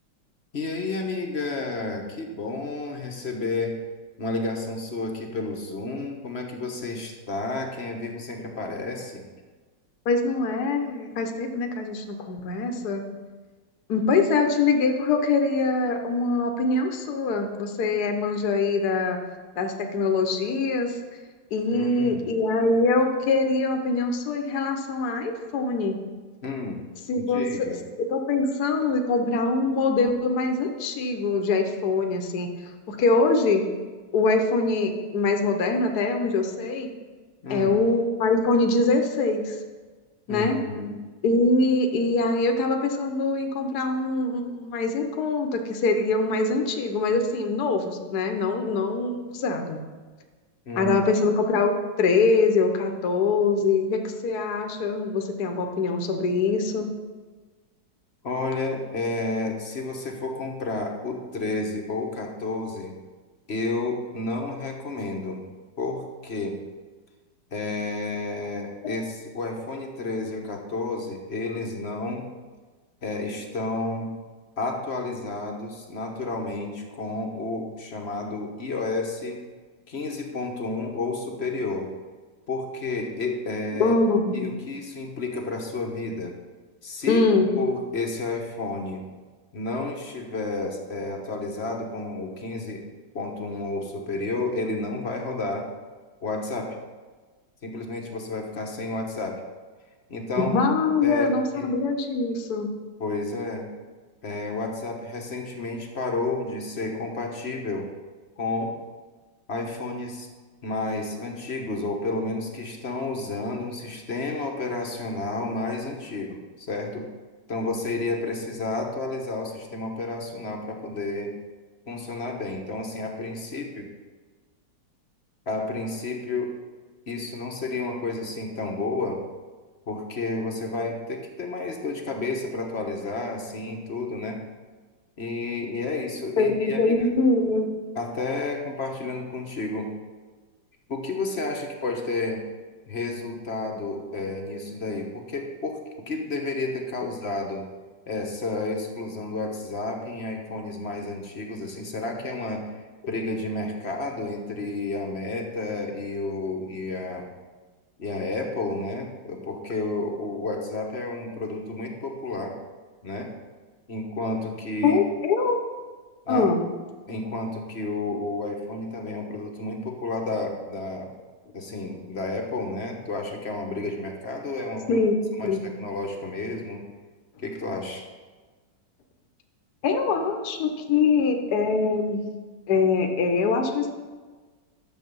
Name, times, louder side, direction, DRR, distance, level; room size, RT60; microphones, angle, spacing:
voice 1, 0.5-3.8 4.2-9.3 21.7-22.3 26.4-26.9 27.2-27.9 37.4-37.8 40.3-40.9 50.7-51.1 58.2-62.9 63.5-65.4 65.8-66.6 67.5-72.3 73.0-74.1 74.6-79.4 79.9-81.9 82.5-83.9 84.3-86.3 86.8-87.2 87.5-89.1 89.5-92.8 93.1-95.7 96.2-96.8 97.6-99.4 100.1-100.5 101.0-101.3 101.5-101.7 103.0-103.7 104.2-107.9 108.4-108.7 109.5-110.3 110.6-117.1 117.5-121.3 121.9-123.9 125.5-126.5 127.1-129.2 129.9-134.4 135.2-137.1 137.9-139.9 140.9-142.4 142.9-145.8 146.1-147.6 148.1-152.6 153.1-157.3 158.0-162.5 163.0-163.3 163.9-165.0 166.3-166.4 167.1-171.1 171.5-175.0 175.4-176.8 177.4-178.0, left 3 dB, 40° left, 2 dB, 1.2 m, -31 dB
voice 2, 10.0-13.0 13.9-19.2 19.6-21.0 21.5-26.0 27.1-27.4 28.1-32.5 32.9-33.6 34.1-36.9 37.5-39.5 40.3-40.6 41.2-49.8 50.8-56.9 68.8-68.9 83.8-84.4 87.1-87.5 100.4-102.7 136.4-137.7 164.8-165.6 166.3-166.6 174.9-175.2 175.4-175.6 179.8-182.2 182.7-183.9, left 3 dB, 60° left, 4 dB, 1.5 m, -23 dB
11.0 x 7.2 x 5.4 m, 1.4 s
omnidirectional pair, 2.0 m